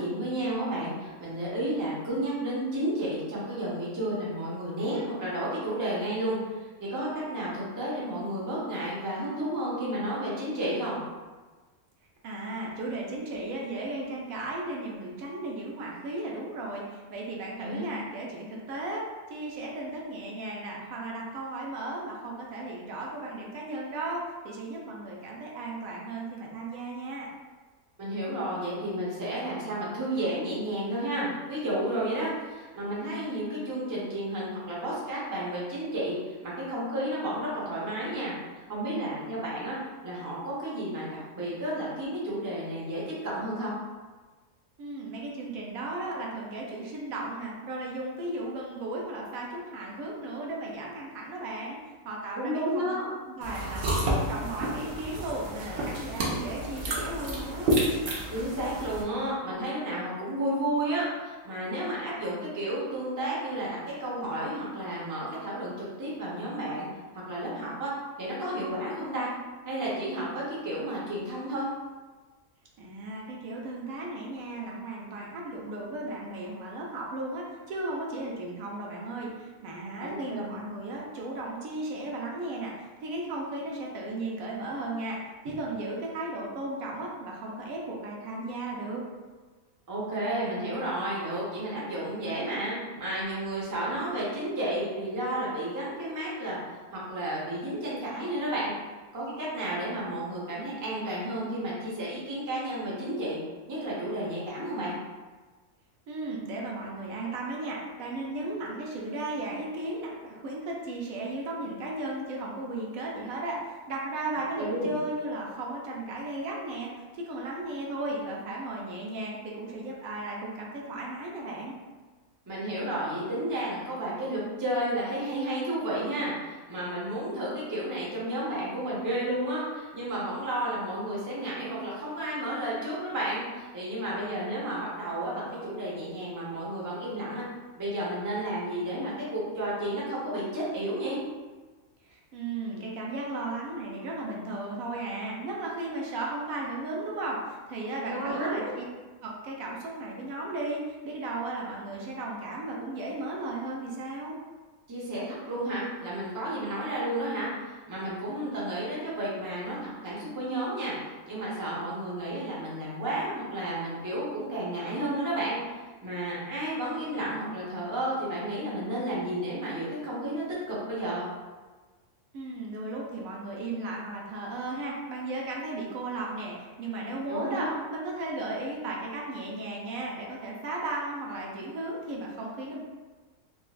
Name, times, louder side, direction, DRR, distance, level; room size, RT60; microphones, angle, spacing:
voice 1, 0.0-11.0 17.6-17.8 28.0-39.8 40.0-43.7 52.3-53.0 58.3-66.9 67.3-67.9 68.2-69.3 69.6-71.7 80.0-80.4 89.9-96.6 97.1-98.7 99.1-103.4 103.7-104.9 114.6-114.9 122.5-137.4 137.8-141.2 148.1-148.7 154.9-161.0 161.2-165.6 166.0-171.2 177.3-177.8, right 1 dB, 20° right, -6 dB, 0.5 m, -32 dB
voice 2, 12.2-27.3 44.8-51.8 52.0-52.9 53.4-57.7 72.8-82.7 83.0-85.2 85.4-89.1 106.1-113.6 113.9-121.7 142.0-148.8 149.2-154.4 172.3-182.8, right 2 dB, 75° right, -2 dB, 1.0 m, -35 dB
Slurping tea and smacking lips, 53.4-59.0, right 1 dB, 60° right, 0.6 m, -30 dB
3.7 x 2.3 x 2.4 m, 1.3 s
omnidirectional pair, 1.5 m